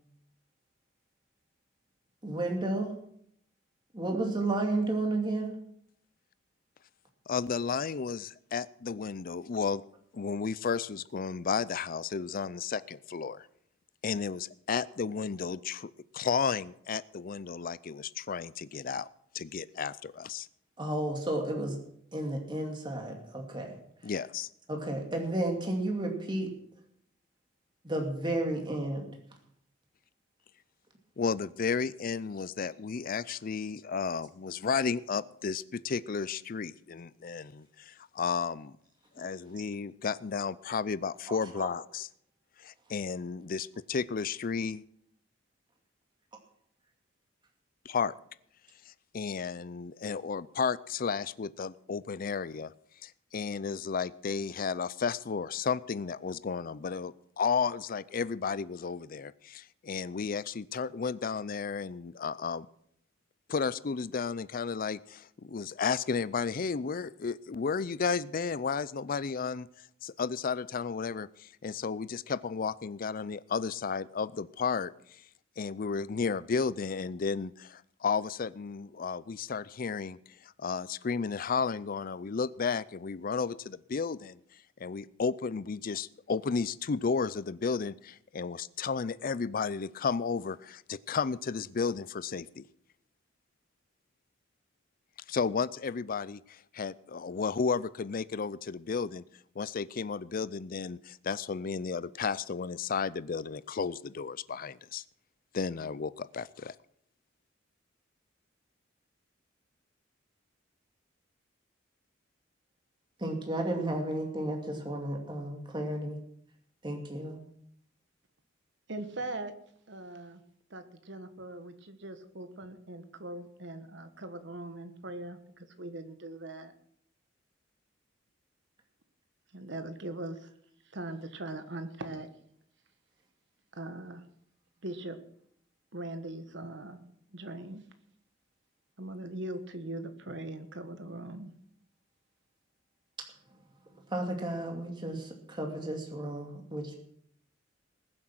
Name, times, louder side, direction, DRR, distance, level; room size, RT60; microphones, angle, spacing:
voice 1, 2.2-3.0 3.9-5.6 20.8-21.8 22.1-24.1 24.7-26.5 27.8-29.2 41.3-41.7 113.2-116.2 116.8-117.4 143.2-143.3 144.1-147.0, right 1 dB, 25° right, 2 dB, 2.4 m, -32 dB
voice 2, 7.3-9.8 10.1-13.5 14.0-19.1 19.3-20.5 24.0-24.5 31.2-38.8 39.2-42.1 42.6-44.8 47.8-48.1 48.9-52.7 53.0-62.7 63.5-69.7 70.0-74.9 75.6-84.4 84.8-92.7 95.3-99.2 99.6-105.0 105.5-106.7, left 5 dB, 45° left, 18 dB, 0.5 m, -33 dB
voice 3, 118.9-119.5 119.9-120.4 120.7-126.7 129.5-130.4 130.9-132.3 133.7-134.2 134.8-135.2 135.9-137.0 137.3-137.8 139.0-141.5, right 1 dB, 65° right, 9 dB, 1.4 m, -40 dB
20.0 x 7.7 x 6.0 m, 0.68 s
head